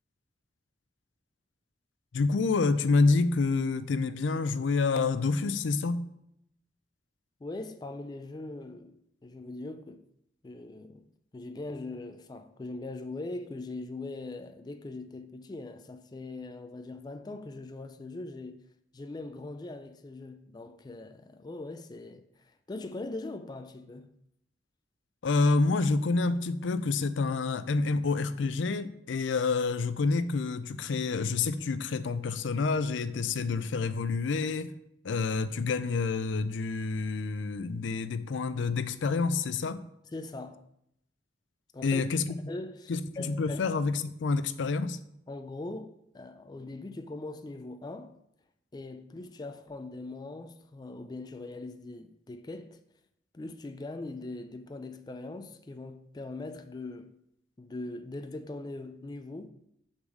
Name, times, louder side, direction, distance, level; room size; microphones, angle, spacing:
voice 1, 2.1-6.1 25.2-34.7 35.0-39.8 41.8-42.4 42.9-45.0, left 4 dB, 85° left, 0.4 m, -28 dB
voice 2, 7.4-10.0 10.4-11.1 11.3-18.7 18.9-24.1 40.1-40.7 41.7-42.1 42.5-43.6 45.3-48.2 48.7-52.8 53.3-57.2 57.6-59.5, left 2 dB, 20° left, 0.3 m, -41 dB
6.2 x 3.9 x 6.2 m
head